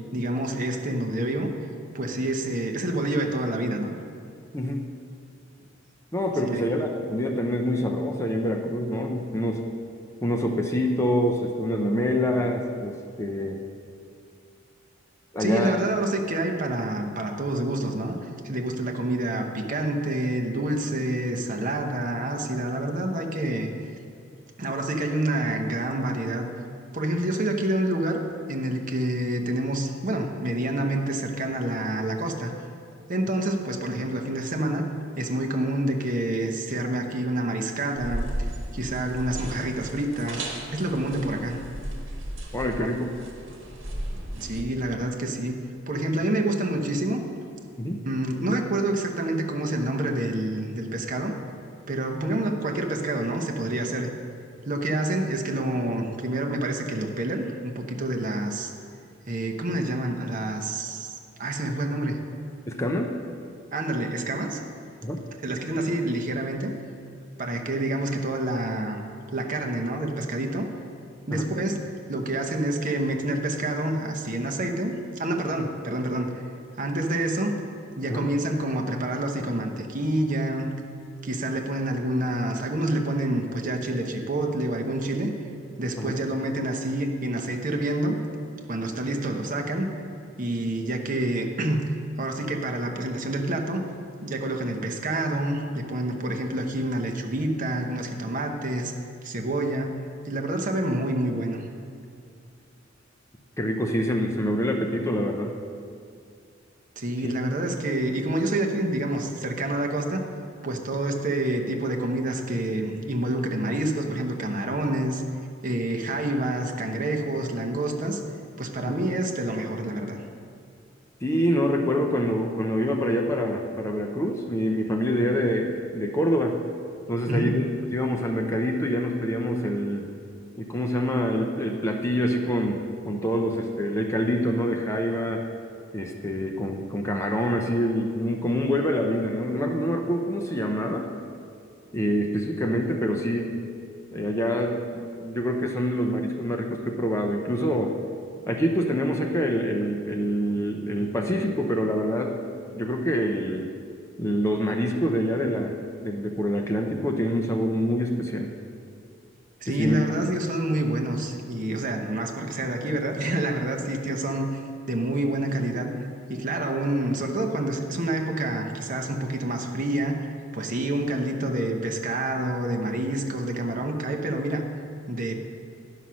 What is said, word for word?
digamos, este en donde yo vivo, pues sí, es, eh, es el bolillo de toda la vida, ¿no? Uh-huh. No, pero sí, pues allá la comida también es muy sabrosa, allá en Veracruz, ¿no? Unos, unos sopecitos, este, unas memelas, este... Allá... Sí, la verdad no sé qué hay para, para todos los gustos, ¿no? Si te gusta la comida picante, dulce, salada, ácida, la verdad hay que... Ahora sí que hay una gran variedad. Por ejemplo, yo soy de aquí de un lugar en el que tenemos, bueno, medianamente cercana a la, la costa. Entonces, pues por ejemplo, el fin de semana es muy común de que se arme aquí una mariscada, quizá algunas mojarritas fritas, es lo común de por acá. ¡Ay, qué rico! Sí, la verdad es que sí. Por ejemplo, a mí me gusta muchísimo, uh-huh. no recuerdo exactamente cómo es el nombre del, del pescado, pero pongamos cualquier pescado, ¿no? Se podría hacer. Lo que hacen es que lo, primero me parece que lo pelan un poquito de las, eh, ¿cómo les llaman? Las, ay, se me fue el nombre. ¿Escamas? Ándale, escamas. Uh-huh. Se las quitan así ligeramente para que digamos que toda la, la carne, ¿no? Del pescadito. Después lo que hacen es que meten el pescado así en aceite. Ah, no, perdón, perdón, perdón. Antes de eso ya comienzan como a prepararlo así con mantequilla. Quizá le ponen algunas, algunos le ponen pues ya chile chipotle o algún chile. Después ya lo meten así en aceite hirviendo. Cuando está listo lo sacan. Y ya que, ahora sí que para la presentación del plato, ya colocan el pescado. Le ponen por ejemplo aquí una lechuguita, unos jitomates, cebolla. Y la verdad sabe muy muy bueno. Qué rico, sí, se me, se me abrió el apetito, la verdad. Sí, la verdad es que, y como yo soy aquí, digamos, cercano a la costa, pues todo este tipo de comidas que involucren mariscos, por ejemplo camarones, eh, jaivas, cangrejos, langostas, pues para mí es de lo mejor, la verdad. Sí, no recuerdo cuando, cuando iba para allá, para, para Veracruz, mi, mi familia es de allá de, de Córdoba, entonces ahí íbamos al mercadito y ya nos pedíamos el, el ¿cómo se llama? El, el platillo así con, con todos los, este, el caldito, ¿no? De jaiba, este, con, con camarón, así, como un vuelve a la vida, ¿no? No, no me acuerdo cómo se llamaba eh, específicamente, pero sí, eh, allá yo creo que son de los mariscos más ricos que he probado. Incluso aquí pues tenemos cerca el, el, el, el Pacífico, pero la verdad yo creo que el, los mariscos de allá de, la, de, de por el Atlántico tienen un sabor muy especial. Sí, sí, la verdad es que son muy buenos, y o sea, no más porque sean de aquí, ¿verdad? La verdad sí, tío, son de muy buena calidad. Y claro, un, sobre todo cuando es una época quizás un poquito más fría, pues sí, un caldito de pescado, de mariscos, de camarón cae, pero mira, de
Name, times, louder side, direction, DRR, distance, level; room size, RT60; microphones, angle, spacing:
voice 1, 0.1-1.5 1.9-3.9 6.4-6.6 15.4-23.9 24.6-26.5 26.9-32.5 33.1-34.9 35.2-41.6 42.8-42.9 44.1-45.6 45.9-47.2 48.0-51.3 51.9-54.1 54.7-58.7 59.3-62.2 63.7-64.6 65.4-66.7 67.4-69.0 69.3-70.7 71.3-71.8 72.1-76.5 76.8-77.6 78.0-80.7 81.2-85.3 85.8-88.2 88.7-89.9 90.4-91.8 92.2-93.8 94.2-98.9 99.2-100.0 100.2-101.7 107.0-110.2 110.6-115.2 115.6-118.2 118.6-120.2 127.3-127.5 159.6-164.6 164.9-165.9 166.3-170.2 170.5-174.6 175.1-175.4, right 1 dB, 45° right, 3 dB, 0.9 m, -28 dB
voice 2, 6.1-9.6 10.2-13.6 15.3-15.8 42.5-43.1 47.8-48.0 62.7-63.1 65.0-65.2 71.3-71.5 78.1-78.2 86.0-86.1 103.6-105.5 107.2-107.3 118.8-118.9 121.2-126.6 127.1-127.7 127.9-130.1 130.6-135.4 135.9-141.1 141.9-143.5 144.1-147.9 148.5-152.3 152.7-153.7 154.2-155.8 156.0-158.5 159.7-160.0, equal, 15° left, 2 dB, 0.6 m, -26 dB
sound 1, 38.0-44.6, right 1 dB, 75° right, 1.5 m, -35 dB
11.0 x 5.7 x 6.2 m, 2.4 s
head